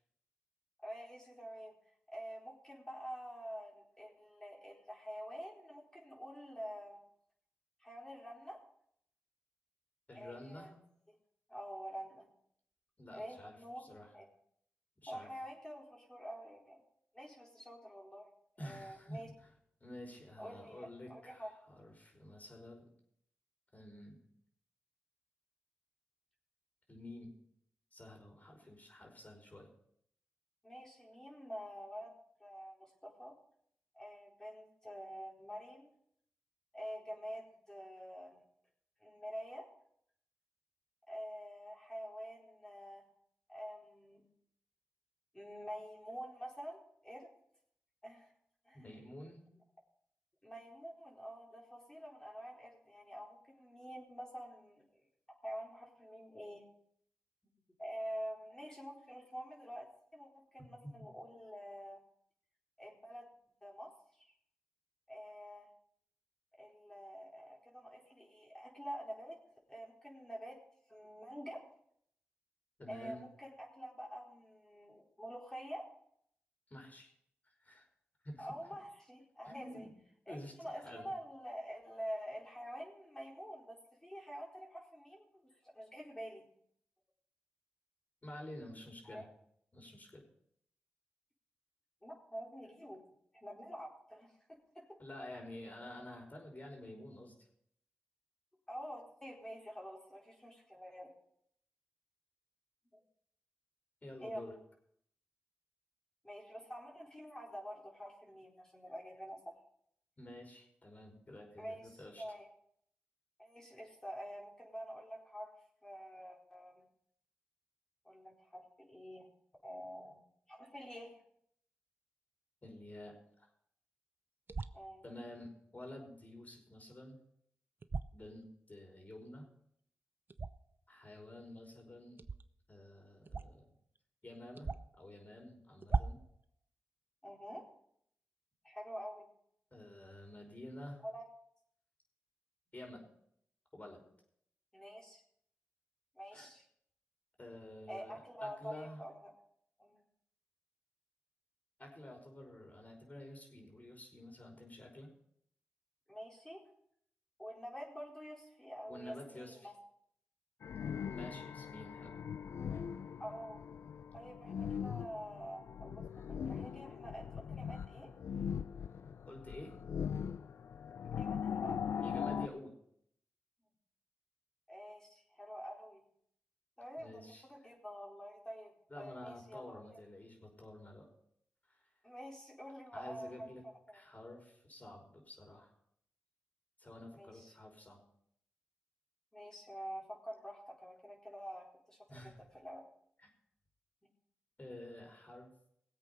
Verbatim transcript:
ماشي تمام. آه ممكن بقى ال- الحيوان ممكن نقول آه، حيوان الرنة. الرنة. اه. أو رنة. لا مش تمام عارف نقول بصراحة. مش هو عارف. حيوان كده مش مشهور أوي يعني. ماشي بس شاطر والله. آه ماشي. ماشي قولي هقولك قولي حرف. حرف مثلا. أم، الميم. سهل اهو، حرف مش حرف سهل شوية. ماشي ميم. آه، ولد آه، مصطفى. آه بنت آه مريم. آه جماد آه مراية. آه حيوان آه آم، ميمون مثلا قرد. ميمون. ميمون اه ده فصيلة من أنواع القرد يعني. أو ممكن ميم مثلا. حيوان بحرف الميم ايه. آم، ماشي ممكن مش مهم دلوقتي. ممكن مثلا نقول آه، بلد مصر. آه، ال- آه، كده ناقص لي ايه أكلة نبات. آه، ممكن نبات مانجا. آه، تمام. ممكن أكلة بقى م- ملوخية. محشي. أو محشي عادي. آه، كده قشطة ناقص حلو. لنا ال- ال- الحيوان ميمون. بس في حيوان تاني بحرف الميم مش مش جاي في بالي. ما علينا، مش مشكلة. مش مشكلة. لا احنا لازم نجيبه. احنا بنلعب. لا يعني انا انا هعتمد يعني ميمون قصدي. اه طيب ماشي خلاص مفيش مشكلة يلا. يلا يلا. دورك. ماشي بس عامة في معزة برضه بحرف الميم عشان نبقى جايبينها صح. ماشي تمام، كده كده كده ماشي قشطة. تمام. ماشي قشطة. آه ممكن بقى أنا أقول لك حرف. آه أقول لك حرف إيه. آه حرف الياء. الياء. مم. تمام، ولد يوسف مثلا. بنت يمنى. حيوان مثلا آه يمامة أو يمام عامة. مهم. حلو قوي. آه مدينة. ولد. يمن. أو بلد. ماشي ماشي. آه آه أكلة طيب أكلة. أو. أكلة يعتبر أنا أعتبرها يوسفي، نقول يوسفي مثلا تمشي أكلة. ماشي. والنبات برضو يوسفي أو والنبات ياسمين يوسفي. مثلا. ماشي ياسمين حلو. اه طيب احنا كده خلصنا كل حاجة. احنا انت قلت جماد ايه؟ قلت إيه؟ جماد ايه بقى؟ الجماد ياقوت. ماشي حلو قوي. طيب ده انت ماشي. شاطر جدا والله. طيب لا ما آه، أنا ماشي يلا هتطور، ما قولي. تقلقيش بتطور مع الوقت. ماشي قولي عايز بقى أجيب حرف لك انا كمان. حرف صعب بصراحة. ثواني أفكر لك في ماشي حرف صعب. ماشي فكر براحتك. انا كده كده كنت شاطر جدا في اللعبة. أه حرف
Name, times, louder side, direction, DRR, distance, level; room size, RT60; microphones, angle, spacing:
voice 1, 0.8-1.8 2.1-7.0 7.8-8.6 10.1-10.7 11.5-12.3 13.1-14.3 15.1-16.8 17.1-18.3 18.6-19.3 20.4-21.5 30.6-32.1 32.4-33.3 33.9-35.9 36.7-38.4 39.0-39.7 41.1-43.0 43.5-44.2 45.3-47.3 48.0-48.3 48.6-48.9 50.4-54.8 55.4-56.6 57.4-57.5 57.8-62.0 62.8-63.2 63.6-63.9 64.2-64.3 65.1-65.7 66.6-69.4 69.7-70.6 70.9-71.6 72.9-75.9 78.4-79.9 80.3-86.5 89.0-89.3 92.0-93.0 93.3-94.8 98.7-101.1 104.2-104.5 106.2-109.5 111.6-112.5 113.4-116.9 118.0-119.3 119.6-120.2 120.5-121.2 124.7-125.0 137.2-137.7 138.6-139.3 141.0-141.2 144.7-145.2 146.1-146.6 147.9-149.2 149.8-150.0 156.1-156.6 157.4-159.7 163.2-163.6 164.1-168.1 171.0-171.8 174.7-176.0 176.8-180.0 182.0-183.5 183.9-184.0 187.1-187.5 189.3-192.8, equal, 15° left, -3 dB, 4.4 m, -47 dB
voice 2, 10.1-10.7 13.0-14.1 15.0-15.3 18.6-19.2 19.8-22.9 23.7-24.1 26.9-27.3 27.9-29.7 48.7-49.4 60.6-60.7 72.8-73.2 76.7-77.1 77.6-77.9 78.2-78.5 79.4-79.9 80.3-81.1 88.2-89.3 89.7-90.2 95.0-97.3 104.0-104.6 110.2-112.2 122.6-123.5 125.0-127.2 128.1-129.5 130.9-132.2 132.7-133.7 134.2-134.7 134.9-136.2 139.7-141.0 142.7-143.0 143.7-144.0 146.3-146.5 147.4-149.0 151.8-155.1 158.9-159.7 161.1-162.2 169.2-169.7 172.0-172.7 177.0-177.5 178.9-181.1 181.7-181.8 182.9-183.6 183.9-185.7 186.8-188.0 192.1-192.4 193.2-193.3 194.6-195.5, left 1 dB, 35° left, 2 dB, 5.2 m, -50 dB
sound 1, 124.5-124.8 127.8-128.1 130.3-130.7 132.2-132.4 133.2-133.6 134.0-134.1 134.6-135.0 135.8-136.3, right 4 dB, 50° right, 0.7 m, -37 dB
sound 2, 160.6-172.5, left 7 dB, 80° left, 0.4 m, -40 dB
19.0 x 8.2 x 5.5 m, 0.69 s
cardioid pair, 50°, 5 cm